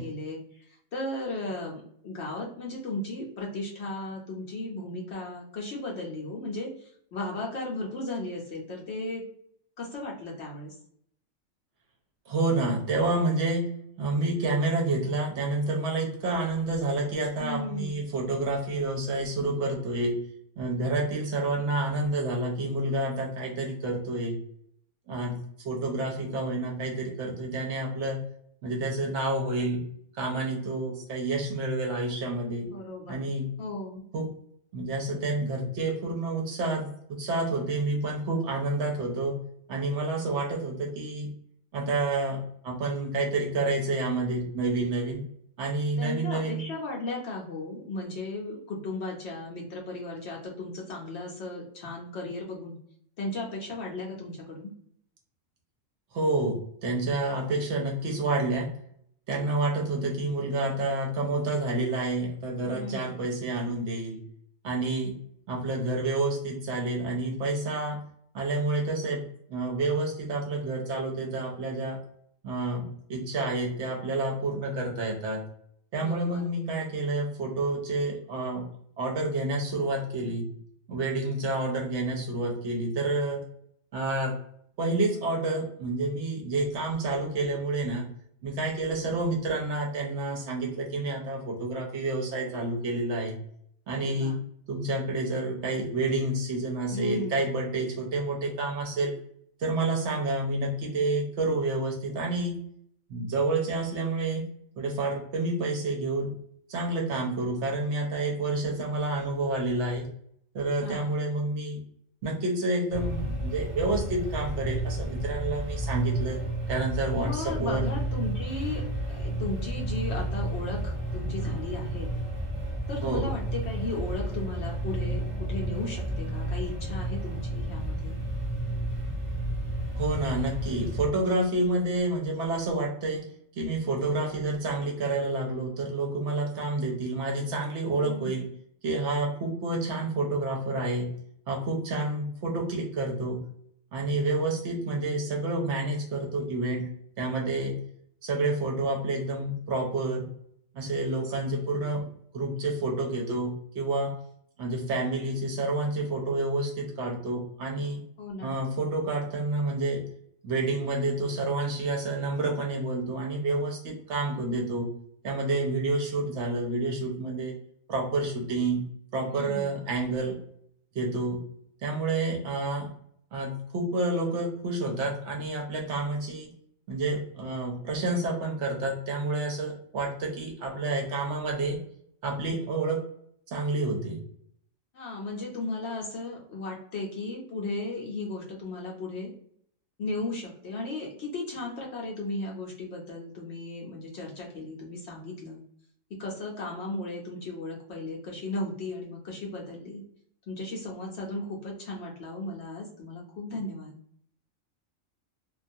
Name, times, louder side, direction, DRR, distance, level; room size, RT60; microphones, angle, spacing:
voice 1, 0.0-9.2 9.8-10.7 17.4-18.0 32.6-33.3 33.6-34.1 46.0-52.8 53.2-54.7 62.6-63.2 75.9-76.5 94.0-94.4 96.9-97.5 110.8-111.2 117.2-118.8 119.1-122.1 122.9-128.2 137.9-138.4 158.2-158.6 169.3-169.8 184.9-189.3 190.0-195.6 196.2-200.0 200.5-204.0, left 2 dB, 65° left, -2 dB, 0.8 m, -36 dB
voice 2, 12.3-13.7 14.0-20.2 20.6-24.4 25.1-28.2 28.6-29.9 30.1-32.7 33.1-33.5 34.1-34.3 34.7-39.4 39.7-41.3 41.7-45.2 45.6-46.7 56.1-58.7 59.3-64.2 64.6-65.2 65.5-68.0 68.3-72.0 72.4-75.4 75.9-78.7 79.0-80.5 80.9-83.5 83.9-84.4 84.8-88.1 88.4-93.4 93.9-94.4 94.7-99.1 99.6-102.6 103.1-104.4 104.8-106.3 106.7-110.1 110.5-111.8 112.2-116.4 116.7-117.9 123.0-123.3 129.9-133.2 133.6-138.5 138.8-141.2 141.5-143.4 143.9-146.9 147.2-147.8 148.2-150.3 150.7-152.1 152.3-154.2 154.6-158.0 158.4-160.0 160.4-164.9 165.2-167.5 167.9-168.8 169.1-170.4 170.9-171.4 171.8-172.9 173.3-176.5 176.9-181.8 182.2-183.0 183.5-184.2, right 2 dB, 65° right, 0 dB, 0.8 m, -29 dB
sound 1, 112.9-131.1, right 1 dB, 10° right, 0.9 m, -32 dB
2.3 x 2.3 x 2.6 m, 0.67 s
omnidirectional pair, 1.4 m